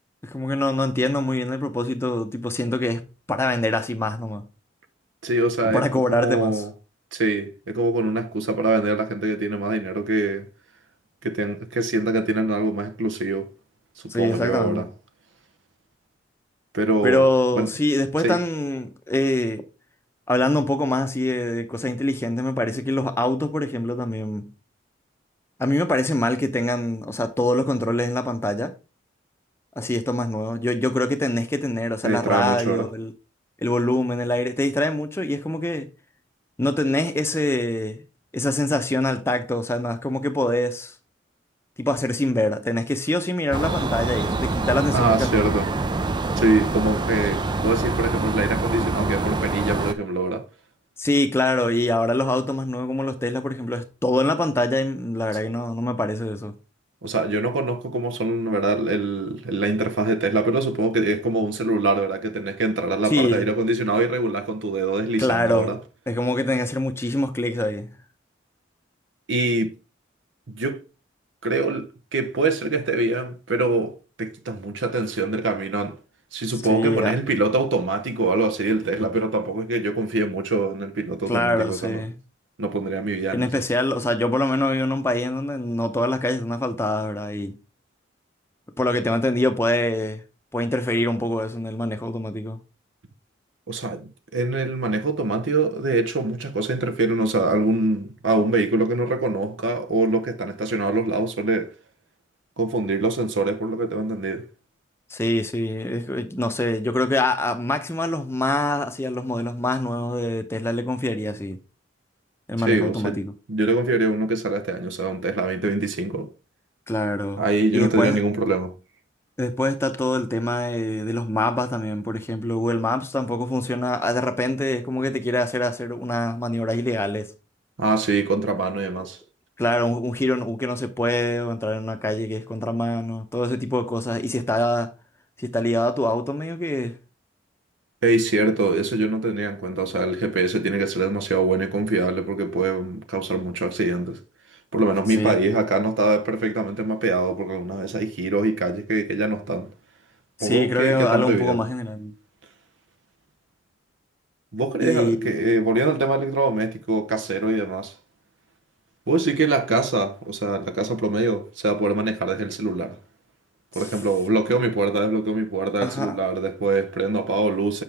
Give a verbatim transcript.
Es como que no, no entiendo muy bien el propósito, tipo, siento que es para vender así más nomás, Sí, o o sea, es para cobrarte más. como, sí, es como con una excusa para vender a la gente que tiene más dinero que, que, ten- que sienta que tienen algo más exclusivo, Sí, supongo yo exactamente. ahora. Pero, Pero bueno, sí, después sí, están eh, hablando un poco más así de, de cosas inteligentes, me parece que los autos, por ejemplo, también, a mí me parece mal que tengan, o sea, todos los controles en la pantalla, así esto más nuevo. Yo, yo creo que tenés que tener, o sea, me la distrae mucho, ¿verdad? radio, el, el volumen, el aire, te distrae mucho y es como que no tenés ese, esa sensación al tacto, o sea, no es como que podés, tipo, hacer sin ver, tenés que sí o sí mirar la pantalla y eso te quita la atención Ah, muchas veces. cierto. Sí, como que, vos decís, por ejemplo, el aire acondicionado que es por perilla, por ejemplo, ¿verdad? Sí, claro, y ahora los autos más nuevos como los Tesla, por ejemplo, es todo en la pantalla y la verdad que no, no me parece eso. O sea, yo no conozco cómo son, ¿verdad? El, la interfaz de Tesla, pero supongo que es como un celular, ¿verdad? Que tenés que entrar a la parte de aire Sí, acondicionado y regular con tu dedo deslizando, ¿verdad? claro, es como que tenés que hacer muchísimos clics ahí. Y yo creo que puede ser que esté bien, pero te quita mucha atención del camino. Sí, supongo que Sí, pones el ah, piloto automático o algo así el Tesla, pero tampoco es que yo confíe mucho en el piloto claro, automático, o sea, no, sí. no pondría mi vida En en eso. especial, o sea, yo por lo menos vivo en un país en donde no todas las calles están asfaltadas, ¿verdad? Y por lo que tengo entendido puede, puede interferir un poco eso en el manejo automático. O sea, en el manejo automático, de hecho, muchas cosas interfieren. O sea, algún, a un vehículo que no reconozca o los que están estacionados a los lados suele confundir los sensores, por lo que tengo entendido. Sí, sí, es que, no sé, yo creo que a, a máximo a los más, así a los modelos más nuevos de Tesla le confiaría, sí, el Sí, manejo o sea, automático. yo le confiaría a uno que salga este año, o sea, un Tesla dos mil veinticinco. Claro. Ahí Y yo no tendría después, ningún problema. después está todo el tema de, de los mapas también. Por ejemplo, Google Maps tampoco funciona. ah, De repente es como que te quiere hacer hacer unas maniobras ilegales. Ah, sí, contramano y demás. Claro, un, un giro en U que no se puede, o entrar en una calle que es contramano, todo ese tipo de cosas. Y si está, si está ligado a tu auto, medio que... Es cierto, eso yo no tendría en cuenta. O sea, el G P S tiene que ser demasiado bueno y confiable porque puede causar muchos accidentes. Por lo menos mi país Sí, acá no está perfectamente mapeado porque algunas veces hay giros y calles que, que ya no están. ¿O sí, vos creo qué, qué que algo tanto un poco más vivían? general. ¿Vos creías Y que, eh, volviendo al tema electrodoméstico, casero y demás, vos decís que la casa, o sea, la casa promedio, se va a poder manejar desde el celular? Por ejemplo, bloqueo mi puerta, desbloqueo mi puerta del ajá, celular, después prendo, apago luces.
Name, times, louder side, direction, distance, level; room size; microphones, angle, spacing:
voice 1, 0.2-3.0 3.3-4.5 5.6-6.6 14.1-14.9 17.0-19.7 20.3-24.5 25.6-28.7 29.8-33.1 33.6-35.9 36.6-38.0 38.3-40.9 41.8-45.6 51.0-56.5 63.0-63.5 65.2-65.7 66.1-67.9 76.7-77.1 81.3-82.2 83.3-87.6 88.8-90.2 90.5-92.6 105.1-111.6 112.5-113.3 116.9-118.2 119.4-127.3 129.0-129.1 129.6-134.9 135.4-137.0 145.1-145.6 150.4-152.1 154.8-155.3 159.7-159.8 163.7-163.9 165.8-166.2, left 1 dB, 15° left, 0.7 m, -24 dB
voice 2, 5.2-6.7 7.1-10.5 11.2-13.5 14.2-14.8 16.7-17.2 17.6-17.7 18.2-18.4 32.0-32.9 44.9-45.7 46.4-50.4 57.0-65.8 69.3-69.8 70.5-70.8 71.4-76.0 76.3-82.0 82.6-83.6 93.7-101.7 102.6-104.4 112.7-113.2 113.5-116.3 117.4-118.7 127.8-129.2 138.0-144.2 144.7-149.7 150.4-151.6 154.5-157.9 159.1-163.0 163.8-167.8, right 2 dB, 75° right, 0.8 m, -23 dB
sound 1, 43.5-49.9, right 3 dB, 25° right, 0.4 m, -25 dB
7.7 x 5.9 x 3.4 m
head